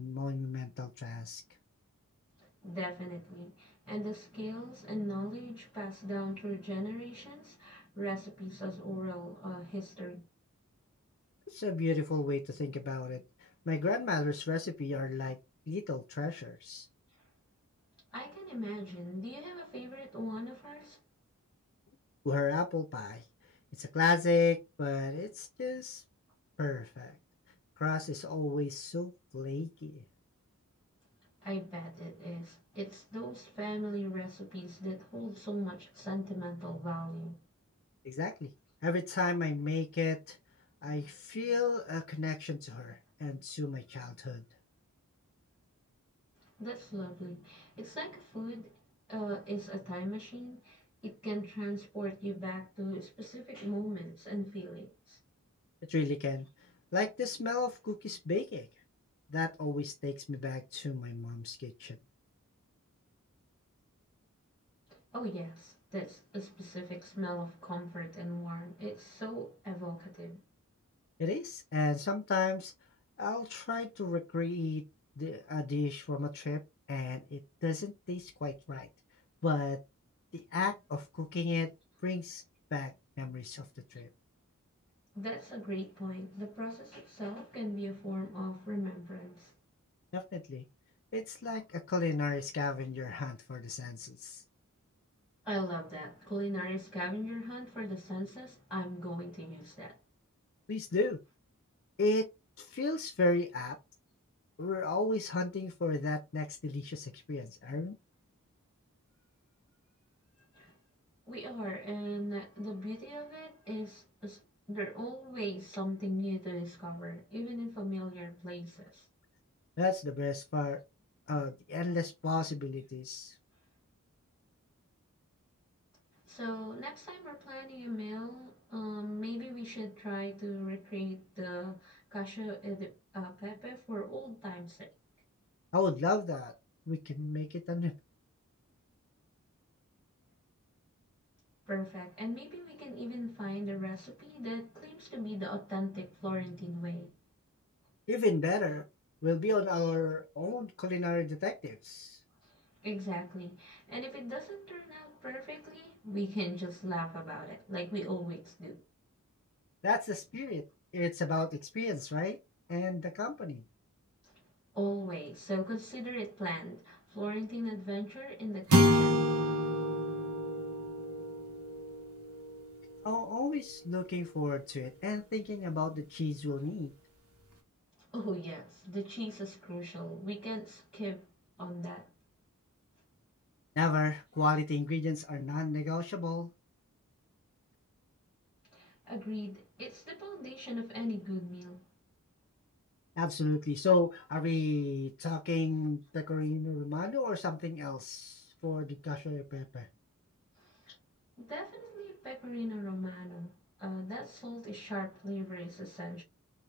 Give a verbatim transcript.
monumental task. Definitely. And the skills and knowledge passed down through generations, recipes as oral uh, history. It's a beautiful way to think about it. My grandmother's recipe are like little treasures. I can imagine. Do you have a favorite one of hers? Her apple pie. It's a classic, but it's just perfect. Crust is always so flaky. I bet it is. It's those family recipes that hold so much sentimental value. Exactly. Every time I make it, I feel a connection to her and to my childhood. That's lovely. It's like food uh, is a time machine. It can transport you back to specific moments and feelings. It really can. Like the smell of cookies baking. That always takes me back to my mom's kitchen. Oh, yes, that's a specific smell of comfort and warmth. It's so evocative. It is, and sometimes I'll try to recreate the, a dish from a trip and it doesn't taste quite right. But the act of cooking it brings back memories of the trip. That's a great point. The process itself can be a form of remembrance. Definitely. It's like a culinary scavenger hunt for the senses. I love that. Culinary scavenger hunt for the senses. I'm going to use that. Please do. It feels very apt. We're always hunting for that next delicious experience, aren't We are, and the beauty of it is, is there's always something new to discover, even in familiar places. That's the best part. Uh, the endless possibilities. So next time we're planning a meal, um, maybe we should try to recreate the cashew e de uh, pepe for old time's sake. I would love that. We can make it an. Perfect. And maybe we can even find a recipe that claims to be the authentic Florentine way. Even better, we'll be on our own culinary detectives. Exactly. And if it doesn't turn out perfectly, we can just laugh about it, like we always do. That's the spirit. It's about experience, right? And the company. Always. So consider it planned. Florentine adventure in the kitchen. I'm always looking forward to it and thinking about the cheese we'll need. Oh, yes. The cheese is crucial. We can't skip on that. Never. Quality ingredients are non negotiable. Agreed. It's the foundation of any good meal. Absolutely. So, are we talking pecorino romano or something else for the cacio e pepe? Definitely pecorino romano. Uh, that salty, sharp flavor is essential.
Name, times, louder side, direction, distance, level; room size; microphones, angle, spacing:
voice 1, 0.0-1.4 11.5-15.4 15.7-16.9 22.2-23.2 23.8-26.0 26.6-27.2 27.8-30.0 38.0-38.5 38.8-40.4 40.8-44.4 55.9-56.5 56.9-58.7 59.3-62.0 71.2-72.7 73.2-74.9 75.2-76.6 76.9-78.9 79.4-79.8 80.3-81.7 82.0-82.4 82.7-83.7 83.9-84.1 90.1-90.6 91.1-94.4 100.7-101.2 102.0-102.3 102.6-103.8 104.6-108.0 119.8-120.8 121.3-123.3 135.7-136.5 136.9-137.9 148.1-148.8 149.2-152.2 159.8-160.6 160.9-162.4 162.7-163.6 173.0-176.9 183.8-186.5 193.2-199.9, left 3 dB, 45° left, 0.6 m, -33 dB
voice 2, 2.4-10.3 18.1-21.0 31.4-37.4 46.4-48.8 49.1-55.2 64.9-70.4 85.1-89.5 95.4-100.0 110.5-110.8 111.3-114.4 114.7-119.1 126.3-134.9 141.7-147.1 152.4-158.8 164.2-164.4 164.7-169.3 178.0-181.3 181.6-182.1 188.7-191.9 200.6-200.9 201.4-206.2, equal, 5° right, 1.9 m, -40 dB
sound 1, 168.7-173.2, left 1 dB, 80° right, 1.2 m, -29 dB
3.8 x 2.6 x 3.3 m
head